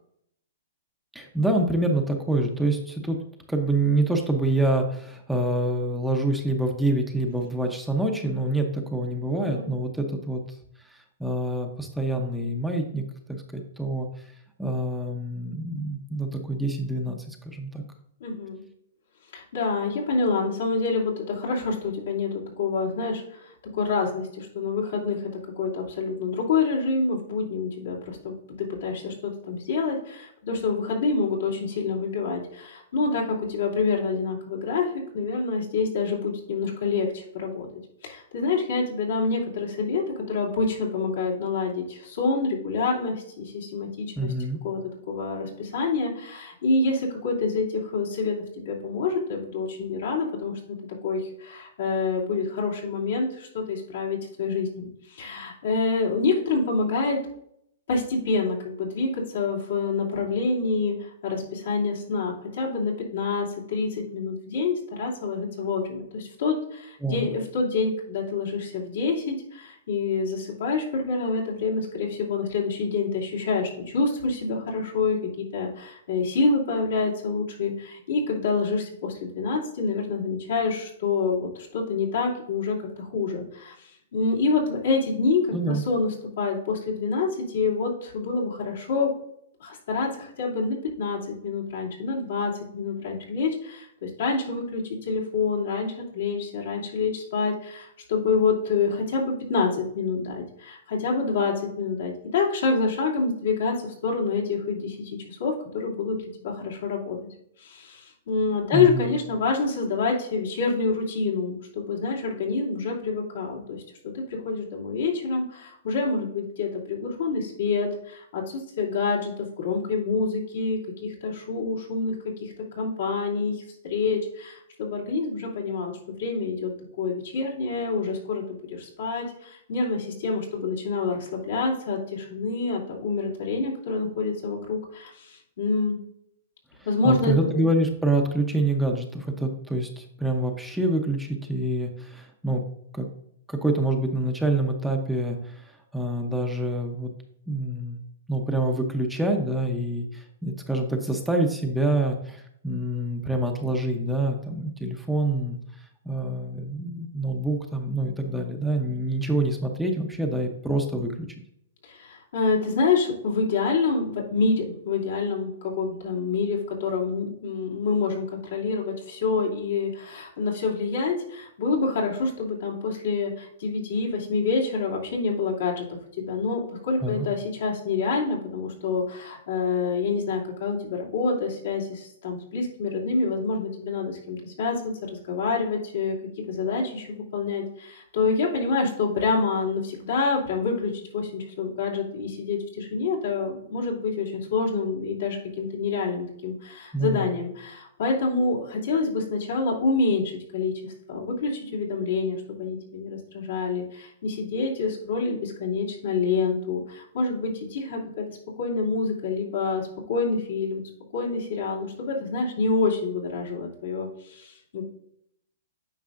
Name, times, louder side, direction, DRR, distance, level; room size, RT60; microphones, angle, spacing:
voice 1, 1.1-3.2 3.5-10.4 10.8-14.3 14.6-17.8 44.2-44.6 67.0-67.3 85.5-85.8 108.7-109.1 137.0-142.6 142.9-143.1 143.5-147.1 147.5-148.0 148.3-161.3 177.0-177.2 196.9-197.3, right 1 dB, 5° right, 2 dB, 0.7 m, -26 dB
voice 2, 18.2-18.6 19.3-25.3 25.6-37.7 38.0-44.3 44.6-44.8 45.1-50.5 51.0-57.2 57.9-89.1 89.6-107.2 107.6-113.8 114.0-126.7 127.0-136.0 136.8-137.6 161.8-175.8 176.2-186.2 186.5-210.8 211.1-214.8, left 4 dB, 75° left, -3 dB, 2.7 m, -27 dB
9.2 x 5.4 x 2.5 m, 0.72 s
hypercardioid pair, 145°, 0 cm